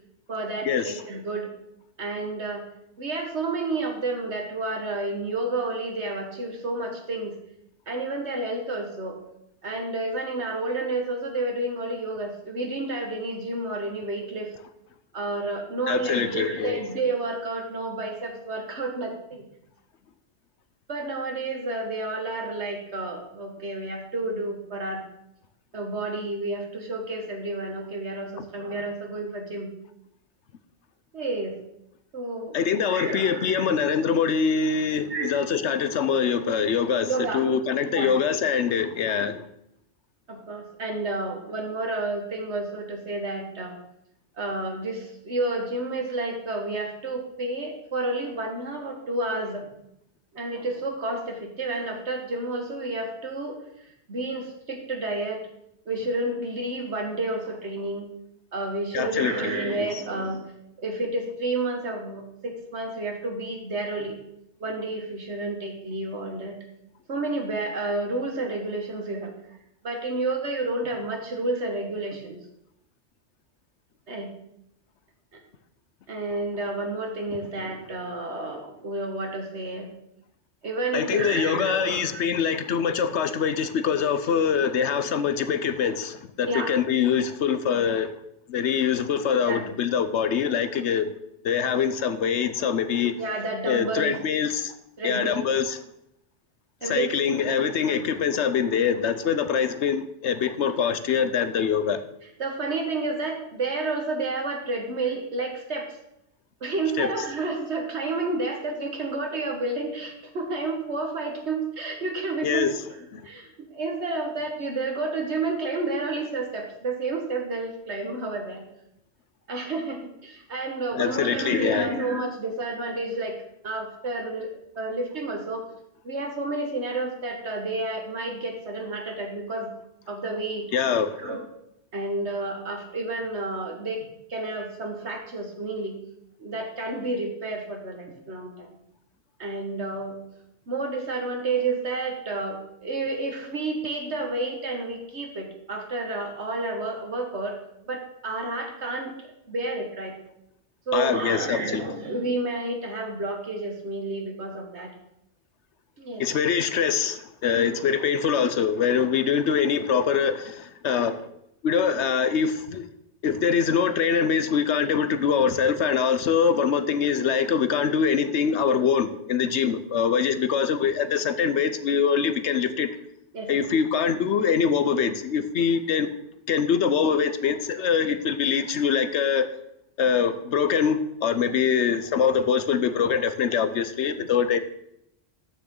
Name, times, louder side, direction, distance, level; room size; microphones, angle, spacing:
voice 1, 0.3-1.5 2.0-2.6 3.0-7.4 7.9-9.2 9.6-14.5 15.1-19.5 20.9-25.1 25.7-29.7 31.1-31.6 32.1-32.6 32.9-33.7 35.1-35.4 37.0-37.4 37.8-38.1 40.3-43.8 44.4-49.7 50.3-55.4 55.9-58.1 58.5-60.5 60.8-64.2 64.6-66.6 67.1-69.3 69.8-72.4 74.1-74.3 76.1-79.9 80.6-82.4 86.5-86.7 89.4-89.6 93.1-94.2 95.0-95.4 96.8-97.1 97.9-98.0 102.4-105.9 106.6-118.6 119.5-123.4 123.6-124.5 124.8-125.6 126.0-129.7 130.1-130.7 131.2-131.4 131.9-134.0 134.3-136.0 136.4-138.8 139.4-140.2 140.7-147.6 147.9-150.2 150.9-154.9 156.0-156.2 157.6-157.8 173.3-173.6 184.2-184.3, right 2 dB, 65° right, 1.9 m, -30 dB
voice 2, 15.9-16.8 32.5-39.4 58.9-60.0 80.9-88.1 88.5-91.1 91.4-93.1 93.7-94.7 95.0-95.8 96.9-102.0 107.0-107.1 112.4-112.7 113.1-113.3 120.9-121.9 130.7-131.2 150.9-151.9 156.2-161.2 161.6-162.8 163.2-172.9 173.5-176.1 176.5-179.5 180.0-184.6, left 7 dB, 70° left, 1.0 m, -24 dB
13.0 x 6.6 x 3.8 m
omnidirectional pair, 1.2 m